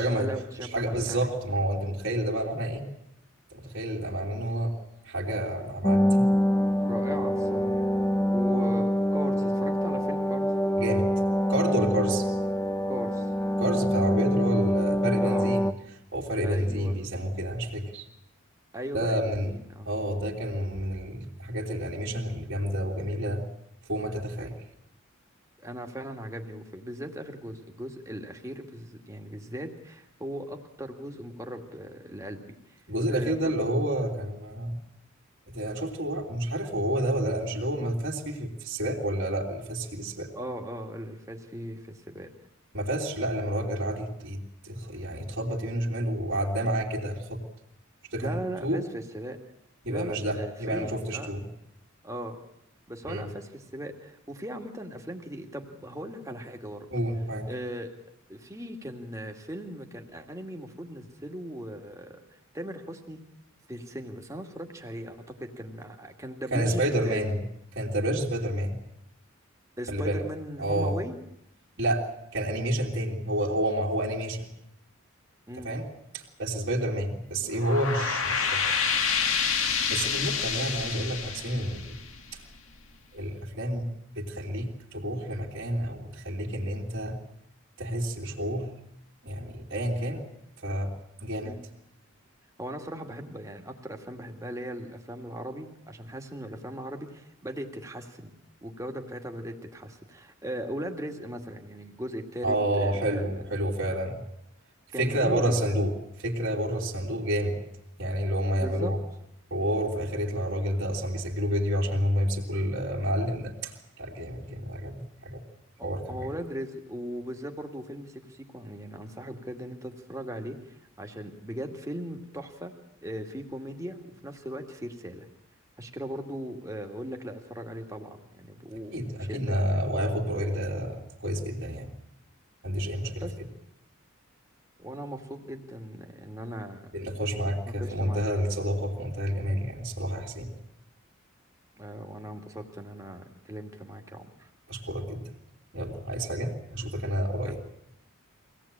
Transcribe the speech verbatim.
حاجه ما ولا مش حاجه بالظبط. ما هو انت متخيل ده بقى معناه ايه؟ انت متخيل ده معناه ان هو حاجه معدي. رائعة الصراحة. وكارز، اتفرجت على فيلم كارز؟ جامد. كارد ولا كارز؟ كارز. كارز بتاع العربيات اللي هو فرق اه. بنزين، او فرق بنزين ايوه. بيسموه كده مش فاكر. ايوه ده فرق من بنزين اه. اه ده كان من الحاجات الانيميشن الجامده وجميله فوق ما تتخيل. انا فعلا عجبني، وف- بالذات اخر جزء، الجزء الاخير بز... يعني بالذات هو اكتر جزء مقرب آه، لقلبي. الجزء آه، الاخير ده اللي كله. هو كان ده شفته ورق، مش عارف هو هو ده ولا لا، مش اللي هو ما فاز فيه في في السباق ولا لا اللي فاز فيه بالسباق. اه اه اللي فاز فيه في السباق. ما فازش، لا لما الراجل قعد يت- يت- يعني يتخبط يمين وشمال وعداه معاه كده الخط. مش ده لا لا كان لا فاز في تو؟ السباق. يبقى لا لا مش ده، يبقى انا ما الفيلم شفتش تو. اه. اه بس هو لا فاز في السباق. وفي عامة افلام كتير. طب هقول لك على حاجة برضه. امم معاك. آه في كان فيلم كان انمي المفروض نزله آه تامر حسني في السينما، بس انا ما اتفرجتش عليه. اعتقد كان كان كان دبلجه سبايدر سوداني. مان، كان دبلجة سبايدر مان. خلي سبايدر بالك مان هوم اواي. اه. لا كان انيميشن تاني، هو هو ما هو انيميشن. انت امم. فاهم؟ بس سبايدر مان، بس ايه هو مش مش فاكر. بس في المجمل يعني عايز اقول لك عكسين، الافلام بتخليك تروح لمكان او بتخليك ان انت تحس بشعور يعني ايا كان، فجامد. هو انا صراحه بحب، يعني اكتر افلام بحبها اللي هي الافلام العربي، عشان حاسس ان الافلام العربي بدات تتحسن والجوده بتاعتها بدات تتحسن. آه، اولاد رزق مثلا، يعني الجزء الثالث اه حلو حلو فعلا. كان فكرة بره فيه الصندوق، فكرة بره الصندوق جامد. يعني اللي هم يعملوا بالظبط. حوار وفي الآخر يطلع الراجل ده أصلا بيسجلوا فيديو عشان هم يمسكوا المعلم ده. لا جامد جامد، عجبني عجبني. الحوار كان هو ولاد عجبني. رزق، وبالذات برضه فيلم سيكو سيكو، يعني انصحك بجد ان انت تتفرج عليه، عشان بجد فيلم تحفة. آه، فيه كوميديا وفي نفس الوقت فيه رسالة. عشان كده برضه آه، اقول لك لا اتفرج عليه طبعا يعني، أكيد أكيد، وبشدة. أنا وهاخد برأيك ده كويس جدا يعني، ما عنديش أي مشكلة في بس كده. وانا مبسوط جدا ان انا النقاش معاك في اتناقشت معاك. منتهى الصداقة، في منتهى الجمال يعني الصراحة يا حسين. آه، وانا انبسطت ان انا اتكلمت معاك يا عمر. أشكرك جدا. يلا، عايز حاجة؟ أشوفك أنا قريب.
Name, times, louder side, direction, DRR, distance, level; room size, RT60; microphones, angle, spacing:
voice 1, 0.0-1.2 6.7-7.8 8.3-10.5 12.9-13.3 15.2-15.5 16.4-16.9 18.7-19.9 24.4-24.5 25.6-32.8 33.1-33.5 40.4-42.3 48.2-49.4 49.9-51.3 52.0-52.4 52.9-56.9 57.5-57.9 58.3-62.2 62.5-63.2 63.7-67.3 69.8-71.1 75.5-75.7 91.4-91.6 92.6-98.3 98.6-103.2 104.9-105.7 108.6-108.9 115.8-122.7 123.0-125.3 125.8-129.7 133.2-133.3 134.8-136.9 137.8-138.2 141.8-144.5 147.5-147.6, equal, 15° right, 3 dB, 2.2 m, -38 dB
voice 2, 0.6-2.8 3.5-4.7 5.0-6.3 10.8-11.1 11.5-12.3 13.6-15.7 16.1-18.1 18.9-19.5 19.8-23.4 23.9-24.5 32.9-34.8 35.5-40.3 42.7-47.4 48.1-48.8 49.8-51.4 53.1-53.3 56.9-57.5 66.5-67.4 67.7-68.8 69.9-70.2 70.6-70.9 71.8-72.1 72.3-74.5 75.6-75.9 76.1-78.7 79.6-82.0 83.1-83.9 84.1-87.2 87.8-88.7 89.2-90.2 90.6-90.9 91.2-91.5 102.4-104.2 105.0-105.9 106.2-107.6 108.0-109.0 109.5-115.4 115.8-116.3 128.9-131.9 132.6-133.3 136.9-140.5 144.7-145.2 145.7-147.6, right 1 dB, 55° right, -5 dB, 2.9 m, -29 dB
sound 1, 5.8-15.7, equal, 15° left, 0.8 m, -25 dB
sound 2, 77.4-82.7, left 6 dB, 70° left, 2.2 m, -28 dB
24.5 x 17.5 x 8.9 m, 0.79 s
head